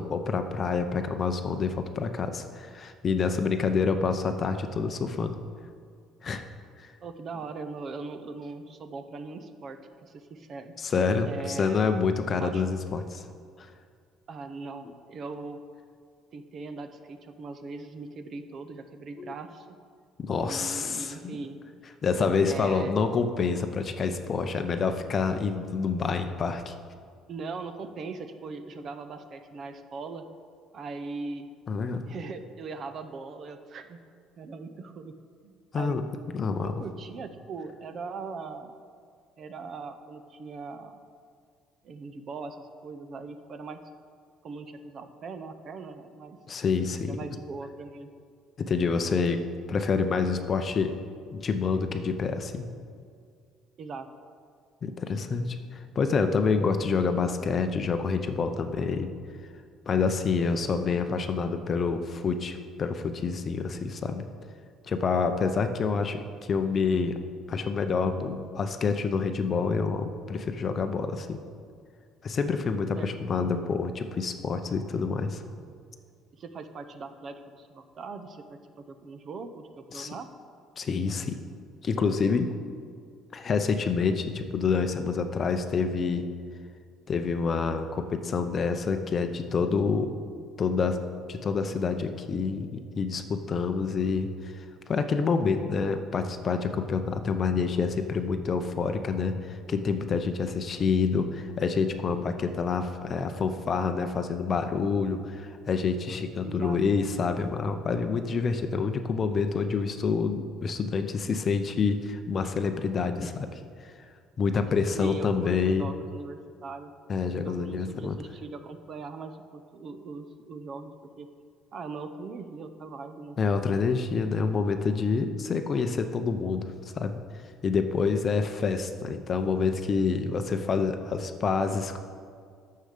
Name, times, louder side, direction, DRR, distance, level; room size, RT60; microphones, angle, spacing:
voice 1, 0.0-5.4 6.2-6.4 6.8-6.9 10.8-13.2 13.6-13.7 19.2-19.3 20.2-21.4 22.0-26.7 31.7-32.1 35.7-36.0 36.3-36.7 46.5-47.2 48.6-51.0 51.3-52.7 54.8-59.1 59.9-64.2 64.8-67.2 67.5-71.4 72.2-75.4 79.9-80.1 80.8-81.4 81.8-82.5 83.3-86.3 87.1-90.1 90.6-91.0 91.3-114.1 114.4-115.9 117.1-118.2 123.4-127.2 127.6-132.0, left 5 dB, 30° left, 8 dB, 0.6 m, -27 dB
voice 2, 7.0-10.7 11.2-11.9 12.3-12.7 14.3-15.6 16.3-19.8 20.4-21.6 22.5-23.0 27.3-30.2 30.7-31.5 32.1-34.0 34.4-35.1 35.4-36.0 36.6-38.7 39.4-41.0 41.8-43.8 44.4-46.4 47.0-48.1 53.8-54.1 73.0-73.1 76.3-80.3 106.4-106.8 114.6-116.9 117.4-121.3 121.7-123.4, right 4 dB, 35° right, 9 dB, 0.6 m, -40 dB
10.0 x 6.6 x 6.6 m, 2.2 s
cardioid pair, 160°, 0 cm